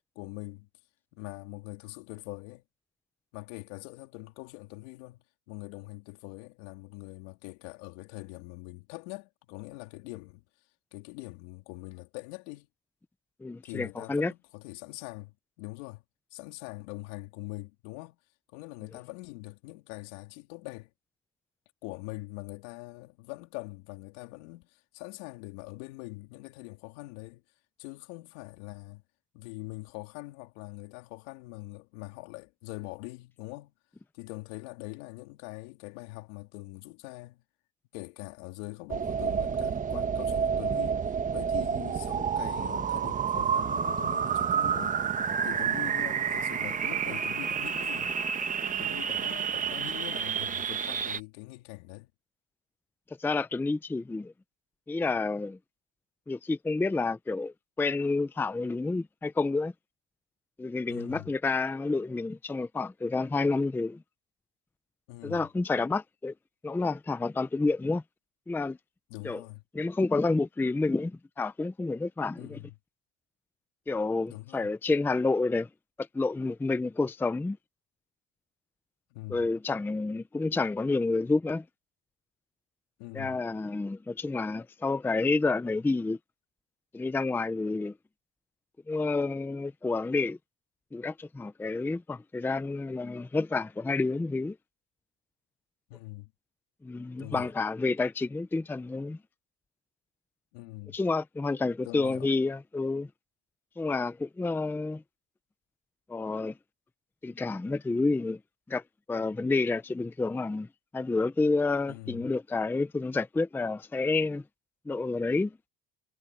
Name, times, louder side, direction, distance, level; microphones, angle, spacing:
voice 1, 0.2-0.7 1.1-2.6 3.3-10.4 10.9-12.7 13.6-16.0 16.3-18.2 18.5-20.9 21.8-27.4 27.8-29.0 29.3-33.7 34.1-37.4 37.9-45.0 45.4-48.1 48.8-52.1 60.9-61.3 65.1-65.5 69.1-69.6 72.4-72.8 74.3-74.7 79.1-79.5 83.0-83.4 95.9-96.3 97.2-97.5 100.5-101.0 101.8-102.3 111.9-112.3, left 23 dB, 75° left, 3.6 m, -43 dB
voice 2, 13.4-14.3 53.2-54.3 54.9-55.6 56.3-59.7 60.6-64.0 65.2-66.3 66.6-68.0 68.5-68.8 69.2-69.4 69.7-72.6 73.9-75.7 76.0-77.6 79.3-81.6 83.1-86.2 86.9-87.9 88.9-90.4 90.9-94.6 96.8-99.2 100.9-103.1 103.8-105.0 106.1-106.5 107.2-108.4 108.7-108.8 109.1-110.7 110.9-114.4 114.9-115.6, left 3 dB, 5° left, 0.6 m, -29 dB
sound 1, 38.9-51.2, right 7 dB, 20° right, 1.3 m, -29 dB
supercardioid pair, 135°, 37 cm